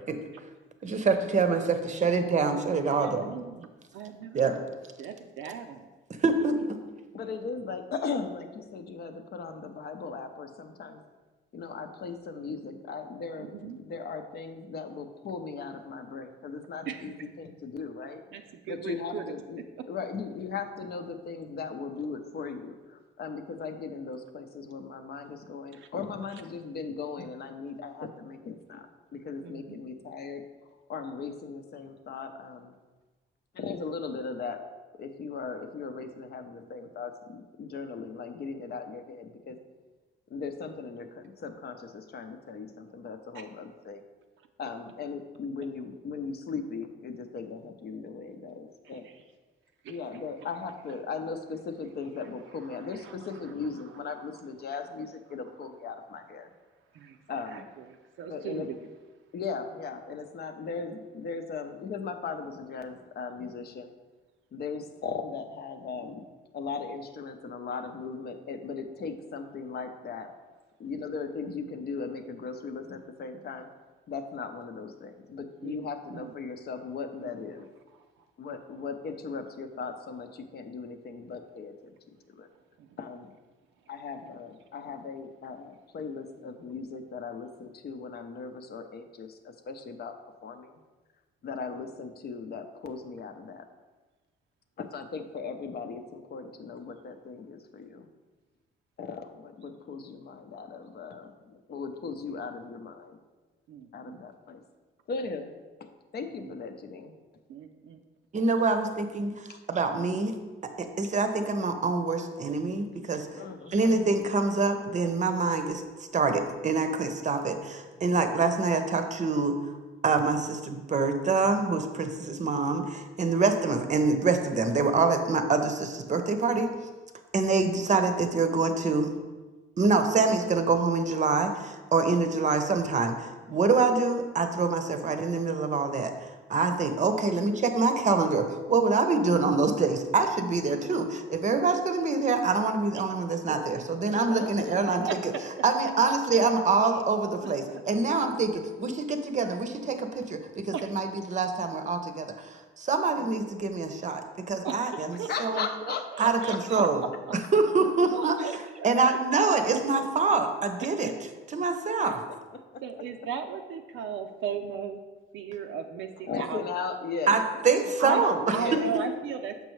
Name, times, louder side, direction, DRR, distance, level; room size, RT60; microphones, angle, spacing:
voice 1, 0.8-3.3 4.3-4.6 6.2-6.8 108.3-109.3 109.7-110.3 110.8-113.3 113.7-115.8 116.1-119.6 120.0-126.7 127.3-129.2 129.8-136.1 136.5-145.3 145.6-148.5 148.8-155.1 155.4-155.6 156.2-157.0 157.5-158.4 158.8-161.1 161.5-162.2 167.3-167.4 167.6-168.5, right 4 dB, 40° right, 7 dB, 0.7 m, -25 dB
voice 2, 2.9-3.7 3.9-4.6 5.0-5.9 6.4-6.6 13.4-13.8 16.9-17.2 18.3-19.3 19.8-19.9 25.7-25.9 29.4-29.8 43.3-43.4 49.0-49.1 49.8-50.0 52.9-53.5 56.9-57.2 57.5-57.9 58.2-58.8 75.6-75.9 76.1-76.3 77.2-77.3 78.5-78.6 82.8-83.0 103.7-104.2 106.4-106.6 107.5-108.0 144.3-144.6 145.0-145.2 147.2-147.8 150.7-150.9 154.6-154.9 155.2-155.6 155.9-157.3 158.1-159.2 159.7-160.1 160.8-160.9 162.8-165.0 165.3-166.7 168.0-168.2 168.5-169.7, right 7 dB, 80° right, 6 dB, 0.5 m, -37 dB
voice 3, 7.1-11.0 11.5-18.2 18.7-19.6 19.9-30.4 30.9-32.7 33.5-34.6 35.0-39.6 40.3-44.0 44.6-49.0 49.9-56.5 57.3-57.7 58.3-58.7 59.3-63.9 64.5-66.3 66.5-70.3 70.8-73.7 74.1-77.7 78.4-82.5 83.0-83.3 83.9-90.2 90.4-90.7 91.4-93.7 94.8-98.1 99.0-103.2 103.9-104.6 105.1-105.5 105.8-107.1 109.5-109.6 113.3-113.9 137.3-137.6 140.4-140.9 144.4-145.1 155.3-156.6 162.0-162.8 166.3-167.4 167.8-167.9 168.4-168.9, left 5 dB, 55° left, 7 dB, 0.6 m, -38 dB
6.6 x 5.3 x 3.1 m, 1.3 s
cardioid pair, 90°, 20 cm